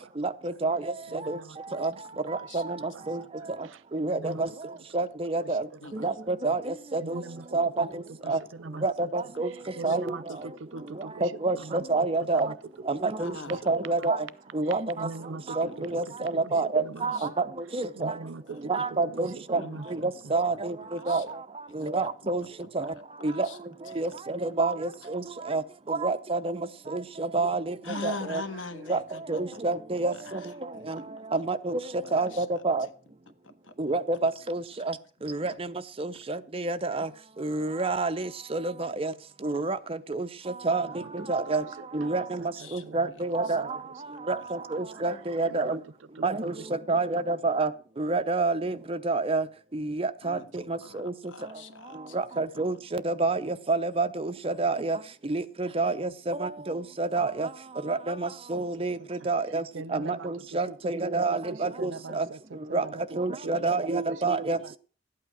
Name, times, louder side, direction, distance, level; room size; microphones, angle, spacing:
voice 1, 0.2-0.8 1.1-1.4 1.8-1.9 2.3-2.8 3.1-3.2 3.9-4.5 4.9-5.6 5.9-7.2 7.5-7.8 8.3-8.4 8.8-9.5 9.8-10.0 11.2-12.5 12.9-13.3 13.7-14.2 14.5-15.1 15.5-17.4 17.7-18.1 18.7-19.6 20.0-20.7 21.1-21.3 21.7-22.4 22.7-22.8 23.2-23.5 24.0-25.2 25.5-25.6 25.9-26.6 26.9-27.7 28.0-28.4 28.9-29.0 29.3-30.4 30.9-31.0 31.3-31.8 32.1-32.9 33.8-34.9 35.2-35.5 36.0-37.1 37.4-39.1 39.4-39.8 40.1-40.3 40.6-40.9 41.3-41.6 41.9-42.4 42.7-43.6 44.3-44.4 44.7-45.8 46.2-46.5 46.9-47.7 48.0-49.4 49.7-51.1 52.1-55.0 55.3-57.5 57.9-59.0 59.3-59.6 59.9-62.2 62.7-62.8 63.2-64.6, right 3 dB, 30° right, 0.7 m, -28 dB
voice 2, 1.1-1.6 2.4-3.3 3.6-4.4 5.4-6.1 7.0-9.1 9.5-12.5 12.9-13.1 13.5-14.1 15.0-15.9 16.2-17.3 18.0-20.3 40.9-41.7 42.0-43.1 44.2-44.3 44.8-45.0 45.4-45.8 46.2-46.7 58.6-58.7 59.2-59.3 59.7-60.3 60.7-64.8, right 3 dB, 90° right, 0.6 m, -43 dB
voice 3, 9.6-10.0 10.3-10.4 13.2-13.7 17.1-17.3 18.5-18.6 19.5-20.1 20.4-20.6 20.9-21.4 21.8-21.9 22.2-22.5 22.8-23.6 23.8-24.1 24.6-24.8 27.8-29.6 30.1-31.3 32.0-32.9 33.4-33.8 34.2-34.3 34.9-35.0 42.6-42.8 43.1-43.6 44.1-44.5 50.2-52.4, left 3 dB, 85° left, 1.3 m, -44 dB
12.5 x 8.6 x 6.1 m
head